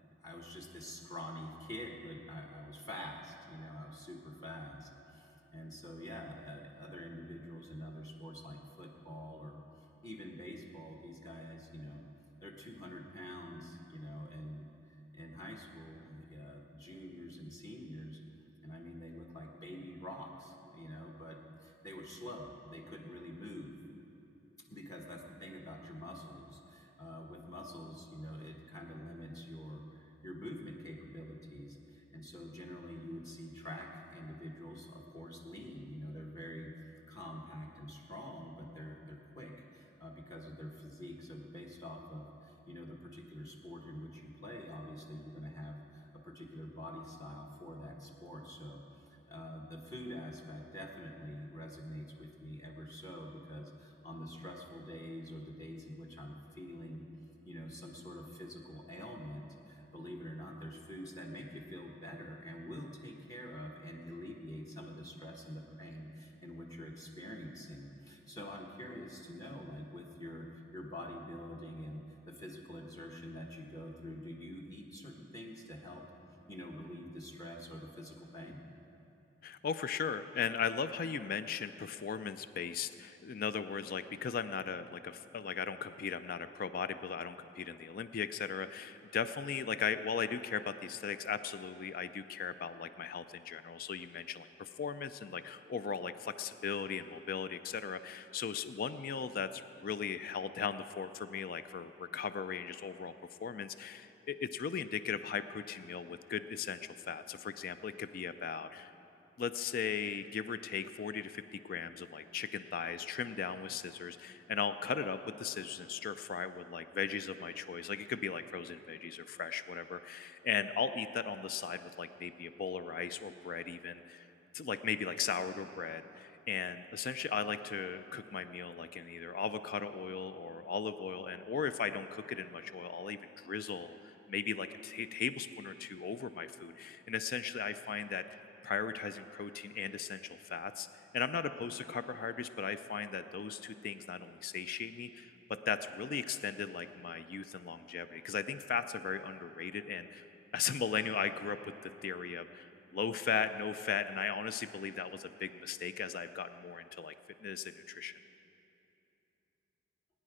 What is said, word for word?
I was just this scrawny kid, but I, I was fast, you know, I was super fast. And so, yeah, uh, other individuals in other sports like football or even baseball, these guys, you know, they're two hundred pounds, you know, and in high school, uh, juniors and seniors, and I mean, they look like baby rocks, you know, but they were slow. They couldn't really move, because that's the thing about your muscles. Uh, with muscles, you know, it kind of limits your your movement capabilities. And so generally you would see track individuals, of course, lean. You know, they're very compact and strong, but they're they're quick uh, because of their physique. So based off of, you know, the particular sport in which you play, obviously you're going to have a particular body style for that sport. So uh, the food aspect definitely resonates with me ever so, because on the stressful days or the days in which I'm feeling, you know, some sort of physical ailment, believe it or not, there's foods that make you feel better and will take care of and alleviate some of the stress and the pain in which you're experiencing. So I'm curious to know, like with your, your bodybuilding and the physical exertion that you go through, do you eat certain things to help, you know, relieve the stress or the physical pain? Oh, for sure. And I love how you mentioned performance based. In other words, like because I'm not a like a f- like I don't compete, I'm not a pro bodybuilder, I don't compete in the Olympia, et cetera. Definitely, like I while I do care about the aesthetics, absolutely, I do care about like my health in general. So you mentioned like performance and like overall like flexibility and mobility, et cetera. So it's one meal that's really held down the fort for me, like for recovery and just overall performance, it- it's really indicative of high protein meal with good essential fat. So for example, it could be about, let's say, give or take forty to fifty grams of like chicken thighs trimmed down with scissors, and I'll cut it up with the scissors and stir fry it with like veggies of my choice. Like it could be like frozen veggies or fresh, whatever. And I'll eat that on the side with like maybe a bowl of rice or bread, even to like maybe like sourdough bread. And essentially I like to cook my meal like in either avocado oil or olive oil, and or if I don't cook it in much oil, I'll even drizzle maybe like a ta tablespoon or two over my food. And essentially I find that prioritizing protein and essential fats, and I'm not opposed to carbohydrates, but I find that those two things not only satiate me, but that's really extended like my youth and longevity, because I think fats are very underrated. And as a millennial, I grew up with the theory of low fat, no fat, and I honestly believe that was a big mistake as I've gotten more into like fitness and nutrition.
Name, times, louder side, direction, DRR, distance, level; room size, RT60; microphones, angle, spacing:
voice 1, 0.0-9.5 10.0-12.0 12.4-14.7 15.1-18.2 18.6-23.8 24.7-36.7 37.1-57.1 57.4-76.0 76.5-78.6, left 1 dB, 20° left, 0 dB, 1.2 m, -47 dB
voice 2, 79.4-103.1 103.4-108.9 109.4-124.3 124.5-138.2 138.6-140.9 141.1-150.2 150.5-157.1 157.4-158.2, left 7 dB, 55° left, 12 dB, 0.4 m, -38 dB
20.0 x 10.0 x 4.9 m, 2.9 s
head